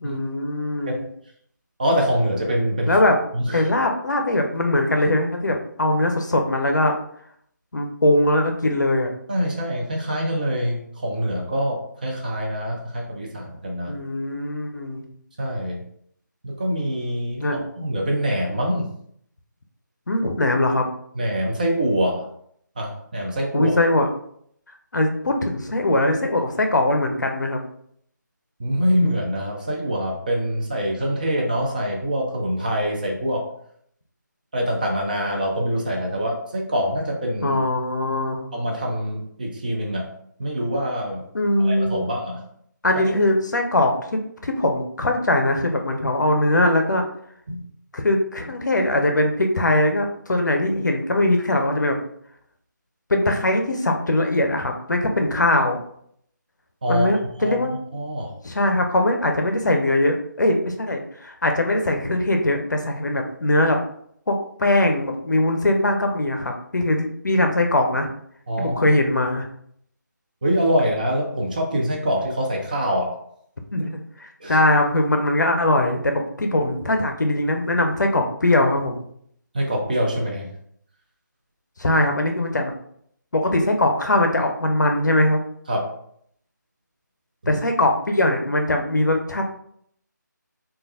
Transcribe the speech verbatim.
อืม อ๋อ แต่ของเหนือจะเป็น เป็น แล้วแบบไอ้ลาบ ลาบนี่แบบมันเหมือนกันเลยใช่ไหม? ที่แบบเอาเนื้อสด ๆ มา แล้วก็ อืม ปรุงแล้วก็กินเลยอะ ใช่ ๆ คล้าย ๆ กันเลย ของเหนือก็คล้าย ๆ นะ คล้าย ๆ กับอีสานเหมือนกันนะ อืม ใช่ แล้วก็มี นอั่า ว เหนือเป็นแหนมมั้ง หือ แหนมเหรอครับ? แหนมไส้อั่ว อะ แหนมไส้ออุุ๊๊ย ไสย ้อั่ว อา พูดถึงไส้อั่วแล้ว ไส้อั่วกับไส้กรอกมันเหมือนกันไหมครับ? ไม่เหมือนนะครับ ไส้อั่วเป็นใส่เครื่องเทศเนาะ ใส่พวกสมุนไพร ใส่พวก อะไรต่าง ๆ นานา เราก็ไม่รู้ใส่อะไร แต่ว่าไส้กรอกน่าจะเป็น อ๋อ เอามาทำอีกทีหนึ่งอะ ไม่รู้ว่าอือะไรผสมม บ้างอะ อันนี้คือไส้กรอกที่ ที่ผมเข้าใจนะ คือแบบเหมือนเขาเอาเนื้อ แล้วก็ คือเครื่องเทศอาจจะเป็นพริกไทย แล้วก็ส่วนใหญ่ที่เห็นก็ไม่มีพริกไทยหรอก มันจะเป็นแบบ เป็นตะไคร้ที่สับจนละเอียดอะครับ นั่นก็เป็นข้าว อ๋มันไม่ จะเรียกว่า อ ใช่ครับ เขาไม่ อาจจะไม่ได้ใส่เนื้อเยอะ เอ๊ย ไม่ใช่ อาจจะไม่ได้ใส่เครื่องเทศเยอะ แต่ใส่เป็นแบบเนื้อกับพวกแป้ง แบบมีวุ้นเส้นบ้างก็มีอะครับ นี่คือที่ วิธีทำไส้กรอกนะ อ๋ที่ผมเคยเห็นอ มา เฮ้ย อร่อยนะ ผมชอบกินไส้กรอกที่เขาใส่ข้าวอะ ใช่ครับ คือมัน มันก็อร่อย แต่แบบที่ผม ถ้าอยากกินจริง ๆ นะ แนะนำไส้กรอกเปรี้ยวครับผม ไส้กรอกเปรี้ยวใช่ไหม? ใช่ครับ อันนี้คือมันจะแบบ ปกติไส้กรอกข้าวมันจะออกมัน ๆ ใช่ไหมครับ? ครับ แต่ไส้กรอกเปรี้ยวเนี่ยมันจะมีรสชาติ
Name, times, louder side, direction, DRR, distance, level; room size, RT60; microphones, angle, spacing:
voice 1, 0.0-1.0 2.9-3.2 3.5-6.9 7.7-9.1 13.9-15.0 17.4-17.6 20.1-20.9 23.5-24.1 24.9-27.6 37.4-38.4 41.3-42.1 42.8-47.0 47.9-52.0 53.1-55.8 56.9-57.7 58.4-63.8 64.3-68.1 68.6-69.5 73.7-79.0 81.8-82.7 83.3-85.4 87.5-89.4, left 1 dB, 65° left, 4 dB, 0.6 m, -21 dB
voice 2, 1.8-3.0 3.3-3.7 9.3-14.0 15.4-15.8 16.4-18.9 21.1-22.3 22.8-23.7 28.6-33.4 34.5-37.6 38.5-40.1 40.4-41.3 41.6-42.5 47.5-47.6 56.8-57.1 57.4-57.6 57.9-58.3 68.5-68.8 70.4-73.2 74.4-74.6 79.5-80.5 85.7-85.9 87.4-87.5, equal, 25° right, -1 dB, 0.4 m, -24 dB
3.1 x 2.3 x 2.5 m, 0.67 s
figure-of-eight pair, 160°, 10 cm